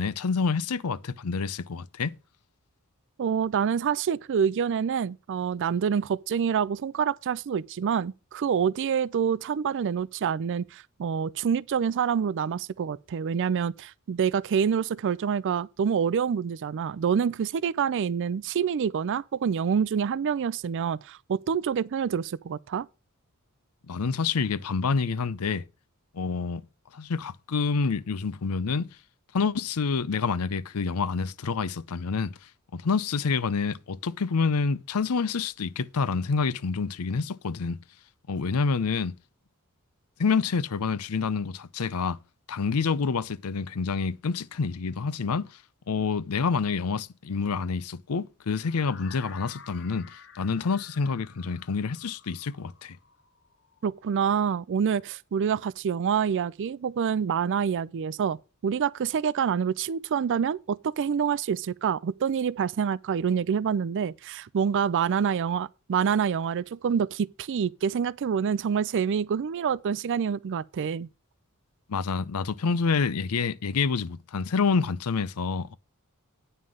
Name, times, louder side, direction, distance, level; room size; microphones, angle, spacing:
voice 1, 0.0-2.1 23.9-25.6 26.1-26.6 26.9-28.9 29.3-32.3 32.7-37.8 38.3-39.1 40.2-42.2 42.5-45.5 45.9-53.0 71.9-75.8, left 5 dB, 80° left, 0.6 m, -27 dB
voice 2, 3.2-22.9 53.8-58.4 58.6-71.1, right 7 dB, 60° right, 0.4 m, -27 dB
sound 1, 48.6-54.5, left 6 dB, 60° left, 1.3 m, -51 dB
9.5 x 5.5 x 6.3 m
head